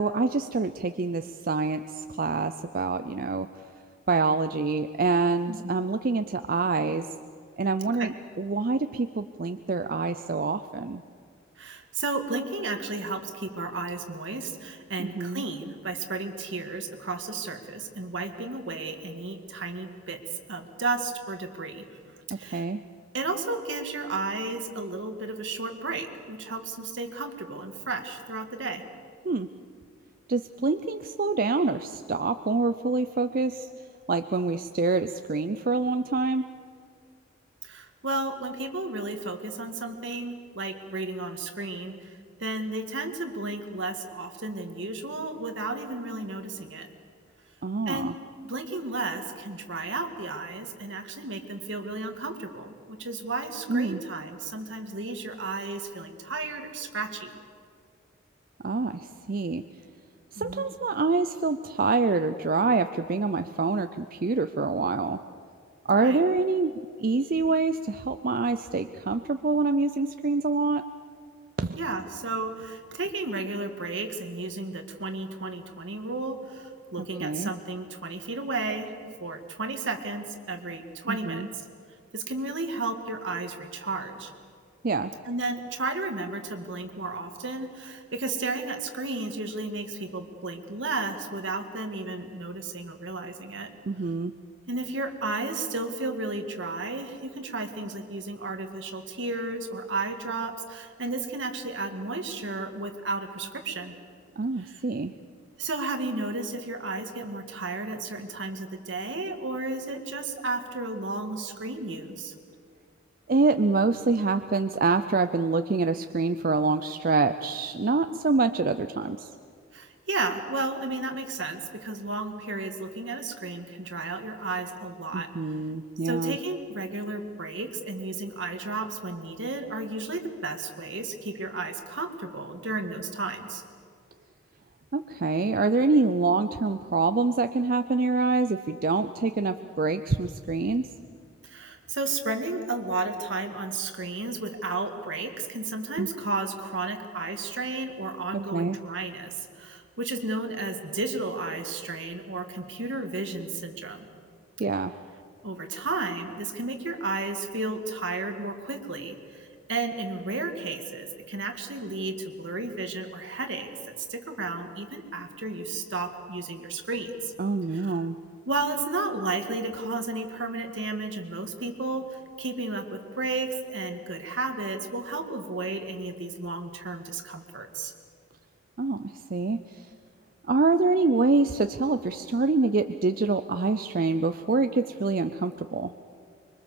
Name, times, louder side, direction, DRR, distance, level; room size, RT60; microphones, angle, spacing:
voice 1, 0.0-3.5 4.1-7.1 7.6-11.0 15.0-15.4 22.4-22.8 29.2-29.5 30.3-33.7 34.1-36.4 47.6-48.1 53.7-54.0 58.6-59.6 60.3-65.2 65.9-66.7 67.0-70.8 71.6-71.8 77.0-77.5 81.1-81.5 84.8-85.1 93.9-94.3 104.4-105.1 113.3-119.3 125.1-126.4 134.9-140.9 146.0-146.1 148.5-148.8 154.6-154.9 167.4-168.2 178.8-179.6 180.5-185.9, right 3 dB, 45° right, 9 dB, 0.5 m, -26 dB
voice 2, 5.5-5.8 8.0-8.1 11.6-20.2 20.5-22.6 23.1-28.8 37.6-46.9 47.9-48.1 48.4-57.3 60.4-60.6 65.9-66.2 71.7-78.9 79.2-81.5 82.1-84.3 85.3-93.7 94.7-103.9 104.6-104.8 105.6-112.3 119.7-125.6 126.0-133.6 141.4-154.0 155.4-163.7 164.0-167.3 167.7-168.0 168.5-177.9, right 3 dB, 75° right, 6 dB, 2.0 m, -33 dB
25.0 x 23.0 x 7.2 m, 2.2 s
head